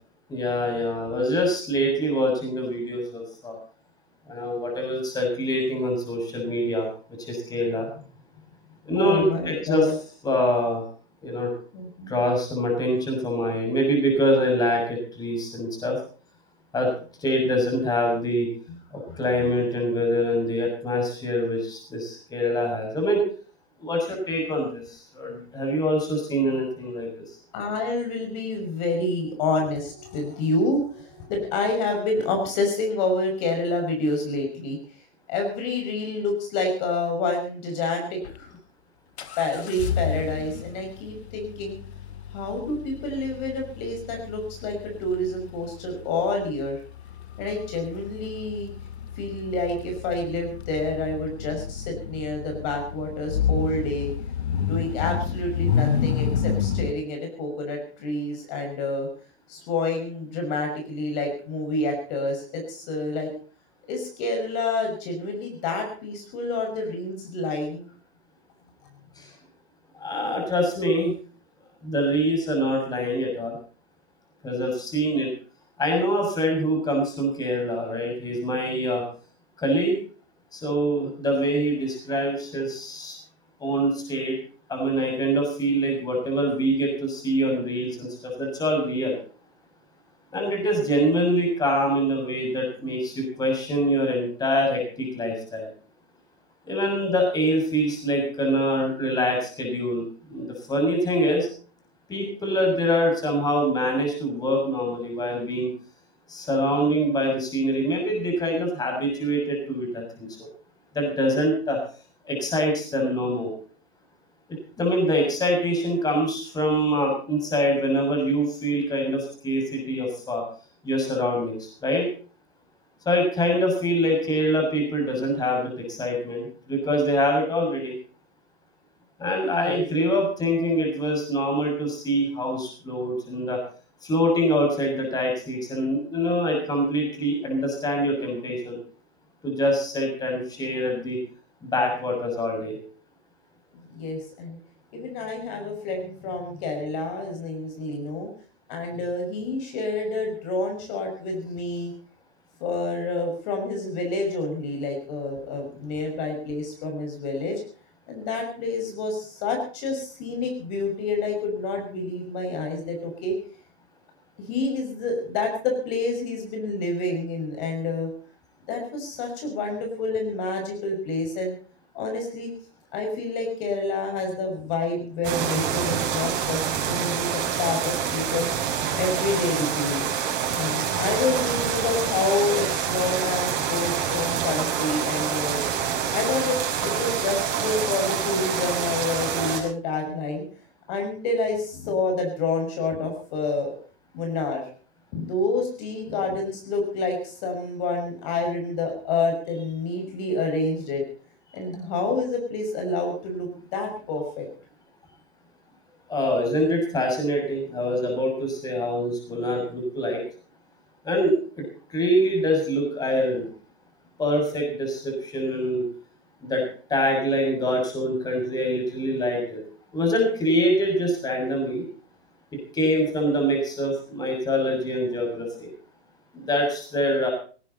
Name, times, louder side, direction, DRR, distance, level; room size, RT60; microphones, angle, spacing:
voice 1, 0.3-3.6 4.3-6.9 7.3-7.9 8.9-9.9 10.2-10.8 11.2-11.5 12.1-16.0 16.7-16.9 17.2-18.5 18.9-23.2 23.8-27.2 69.2-69.3 70.0-71.1 71.8-73.6 74.4-75.3 75.8-79.0 79.6-79.9 80.5-83.2 83.6-84.4 84.7-89.1 90.3-95.7 96.7-101.5 102.1-105.7 106.3-110.3 110.9-111.8 112.3-113.5 114.5-120.4 120.8-122.1 123.0-127.9 129.2-133.6 134.0-138.8 139.4-141.2 141.6-142.8 206.1-210.2 211.0-211.6 211.9-213.5 214.2-215.9 216.4-216.6 216.9-219.6 219.9-221.8 222.7-225.7 226.3-227.3, equal, 10° left, 2 dB, 6.6 m, -25 dB
voice 2, 9.0-9.9 11.7-12.1 19.1-19.5 27.5-34.8 35.3-38.5 39.4-41.8 42.3-46.8 47.4-48.7 49.2-54.1 54.6-59.1 59.5-63.3 63.9-67.8 129.5-129.8 143.9-144.6 144.9-148.3 148.7-151.9 152.6-157.6 158.1-163.3 164.5-168.1 168.7-171.5 171.9-172.5 172.9-178.5 179.0-180.1 180.6-185.6 186.1-190.4 190.9-193.7 194.1-194.6 195.1-201.0 201.5-204.5, left 3 dB, 40° left, 4 dB, 6.0 m, -28 dB
sound 1, 38.2-38.4 39.2-56.9, left 8 dB, 75° left, 2.1 m, -30 dB
sound 2, 175.2-189.6, right 8 dB, 30° right, 6.0 m, -27 dB
18.5 x 17.5 x 4.2 m, 0.40 s
hypercardioid pair, 140°, 33 cm